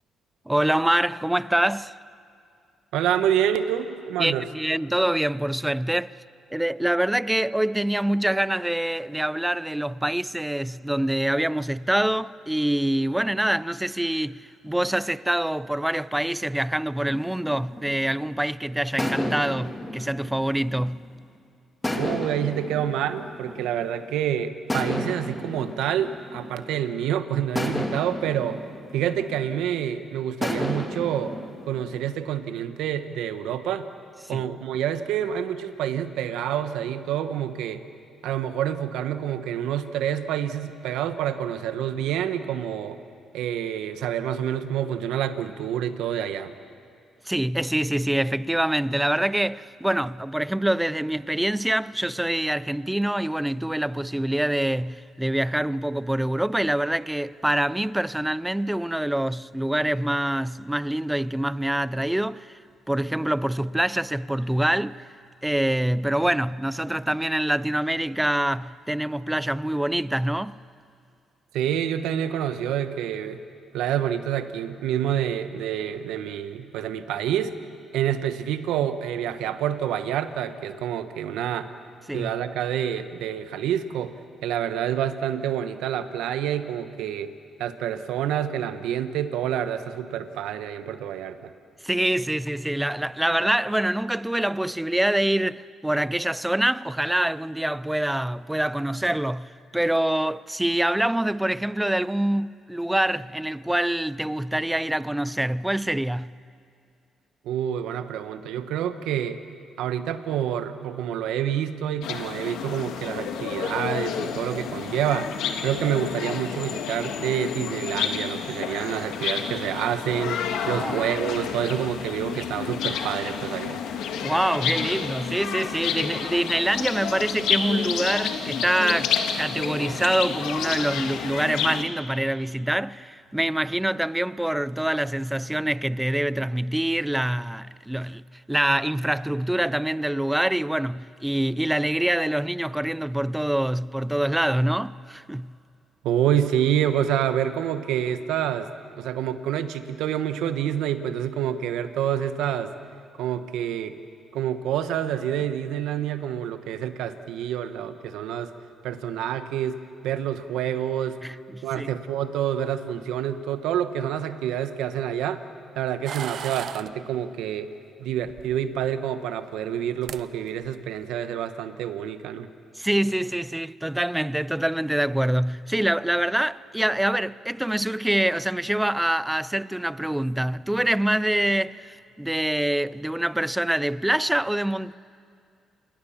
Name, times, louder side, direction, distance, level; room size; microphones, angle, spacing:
voice 1, 0.5-2.0 4.2-6.2 6.5-21.1 34.3-34.5 47.3-62.6 62.9-65.1 65.4-70.5 82.1-82.3 91.8-106.3 120.7-121.0 124.2-138.2 138.5-145.6 161.2-161.9 172.8-185.0, right 1 dB, 5° right, 0.5 m, -25 dB
voice 2, 2.9-4.5 22.0-28.6 28.9-31.3 31.7-33.9 34.3-37.8 38.2-43.0 43.3-46.5 71.5-73.4 73.7-77.5 77.9-81.7 82.1-84.1 84.4-87.3 87.6-91.5 107.4-109.4 109.8-115.3 115.6-123.8 146.0-148.7 149.0-152.7 153.2-154.0 154.3-158.5 158.8-159.8 160.0-161.2 161.6-165.4 165.8-167.7 168.0-172.5, right 10 dB, 90° right, 1.1 m, -27 dB
sound 1, 17.1-18.4 19.0-21.2 21.8-24.0 24.7-26.9 27.5-29.8 30.4-32.0, left 1 dB, 15° left, 2.3 m, -32 dB
sound 2, 112.0-131.8, left 7 dB, 85° left, 1.7 m, -30 dB
sound 3, 166.1-166.9 168.2-168.9 169.8-169.9 170.0-170.2 170.6-171.0, right 8 dB, 65° right, 0.6 m, -36 dB
27.5 x 19.5 x 7.3 m
cardioid pair, 90°, 0 cm